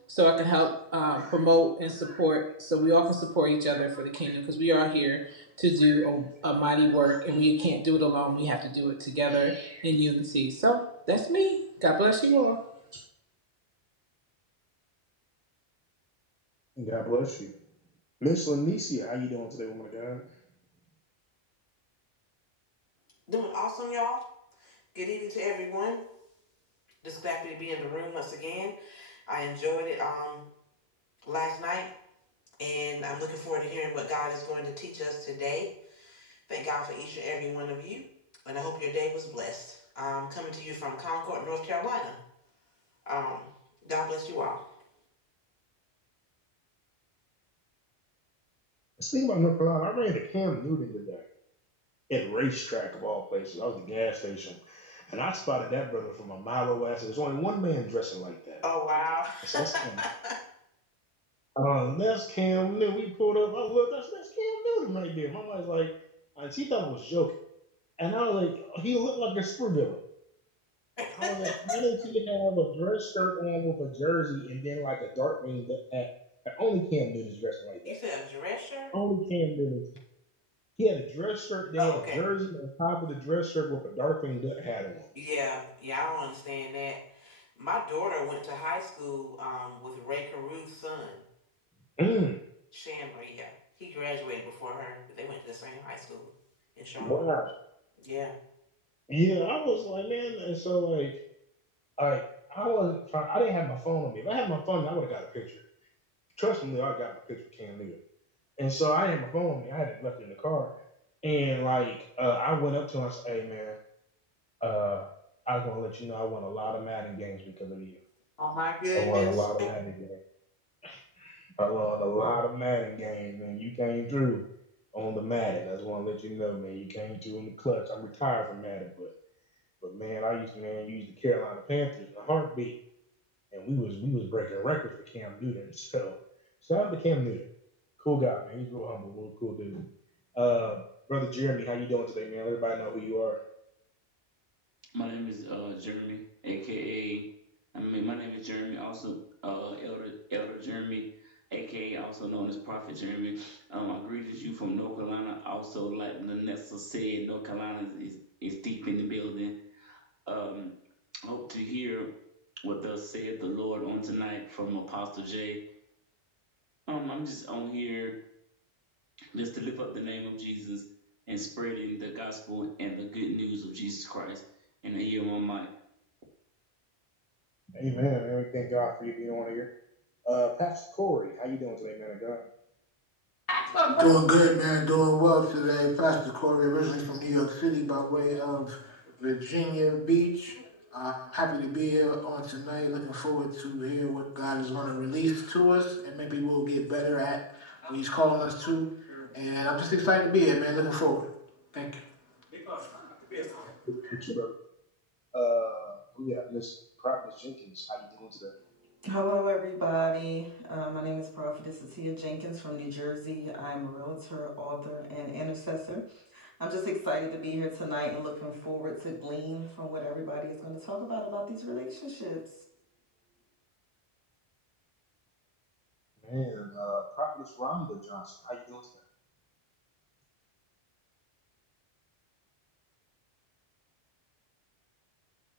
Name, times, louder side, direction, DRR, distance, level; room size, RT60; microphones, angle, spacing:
voice 1, 0.1-12.6 12.9-13.0, right 1 dB, 40° right, 4 dB, 1.3 m, -25 dB
voice 2, 16.8-17.5 18.2-20.3 49.0-51.2 52.1-58.6 59.4-59.9 61.6-65.9 66.4-67.3 68.0-70.0 71.2-76.1 76.6-78.0 78.9-79.8 80.8-85.1 92.0-92.4 97.0-97.5 99.1-101.2 102.0-102.2 102.5-105.4 106.4-108.0 108.6-110.7 111.2-113.8 114.6-115.1 115.5-118.0 118.9-120.2 120.8-124.4 124.9-129.1 129.8-132.7 133.5-134.8 135.1-136.1 136.6-137.4 138.0-139.8 140.3-140.8 141.1-143.4 177.7-179.7 180.2-182.4 203.6-204.5 205.3-206.7 207.0-208.5 226.2-228.8, right 1 dB, 5° left, 0 dB, 1.0 m, -30 dB
voice 3, 23.3-24.2 24.6-26.0 27.0-30.4 31.3-31.9 32.6-38.0 38.4-42.2 43.1-43.5 43.8-44.6 58.6-60.4 71.0-71.8 77.9-78.9 81.8-82.2 85.1-91.2 92.7-93.5 93.8-96.3 96.8-97.2 98.0-98.3 118.4-119.7, left 3 dB, 60° left, -5 dB, 3.1 m, -34 dB
voice 4, 144.9-147.2 147.7-149.2 149.4-160.7 161.2-162.1 162.6-165.6 166.9-168.1 169.2-170.8 171.3-174.4 174.8-175.7, right 1 dB, 60° right, 0 dB, 2.4 m, -35 dB
voice 5, 183.5-201.3 201.7-201.9 202.5-203.7 204.0-204.1, equal, 75° left, 0 dB, 2.5 m, -27 dB
voice 6, 209.0-222.4, equal, 15° right, -3 dB, 2.8 m, -34 dB
11.0 x 7.4 x 4.1 m, 0.74 s
omnidirectional pair, 1.2 m